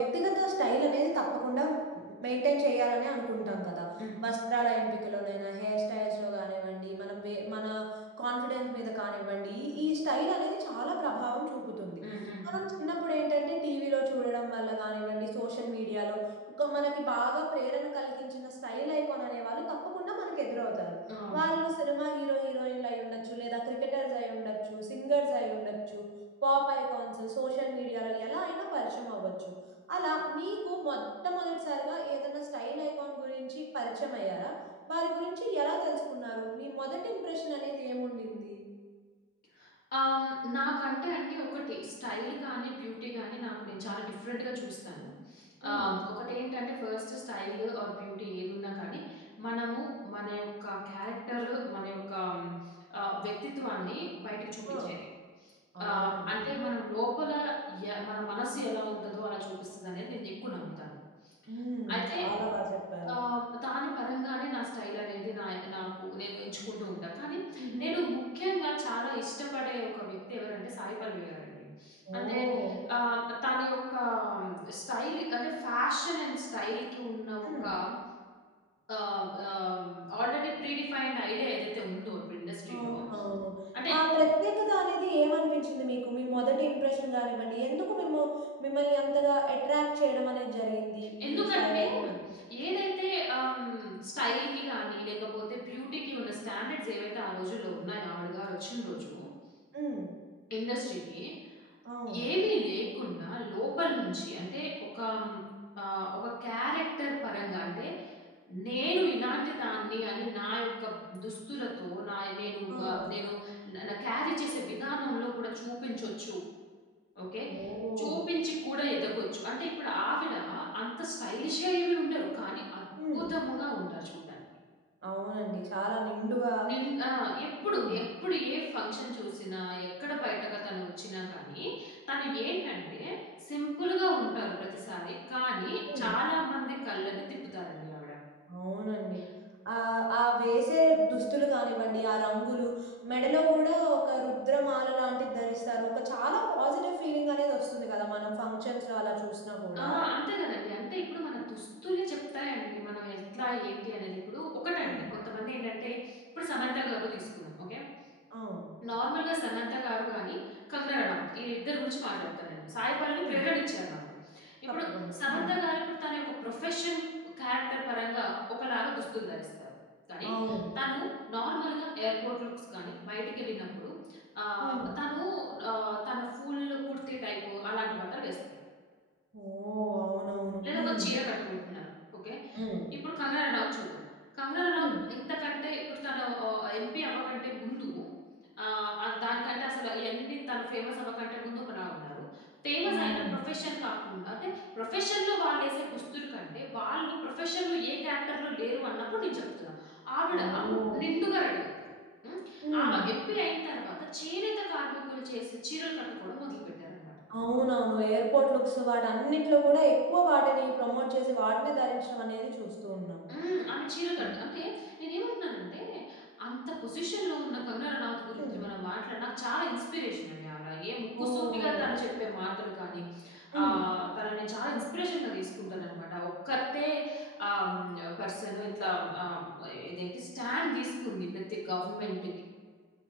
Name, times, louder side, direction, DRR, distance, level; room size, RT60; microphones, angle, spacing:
voice 1, 0.0-3.9 4.2-7.9 8.2-12.0 12.4-16.2 16.6-20.9 21.3-26.0 26.4-29.3 29.9-34.5 34.9-38.6 45.6-46.0 54.7-55.0 55.7-56.2 61.5-63.1 67.6-68.0 72.1-72.8 77.4-77.7 82.7-83.5 83.9-88.3 88.6-92.2 99.7-100.1 101.8-102.3 112.7-113.1 117.4-118.2 123.0-123.3 125.0-126.7 127.6-127.9 135.9-136.1 138.5-139.2 139.7-150.0 154.8-155.0 158.3-158.7 163.2-163.4 164.7-165.5 170.2-170.7 174.6-174.9 179.3-181.1 182.5-182.9 184.8-185.0 192.8-193.4 200.3-201.0 202.6-203.0 207.3-213.2 214.2-214.3 218.4-218.6 221.2-221.8 223.5-223.8, right 2 dB, 60° right, 0 dB, 0.6 m, -31 dB
voice 2, 12.0-12.4 21.1-21.4 39.6-52.5 52.9-55.0 55.8-60.9 61.9-62.3 63.0-77.9 78.9-83.0 83.7-84.0 91.2-99.3 100.5-101.3 102.1-105.4 105.8-108.2 108.5-116.4 117.1-122.8 123.1-124.4 126.6-133.1 133.5-137.2 137.5-138.2 139.1-139.3 149.8-157.8 158.8-164.0 164.3-164.9 165.2-167.0 167.4-169.7 170.1-178.5 180.6-181.8 182.1-182.6 183.0-184.0 184.4-188.1 188.6-201.7 202.2-207.1 213.3-232.4, equal, 50° left, -7 dB, 1.4 m, -35 dB
6.0 x 2.6 x 2.9 m, 1.5 s
head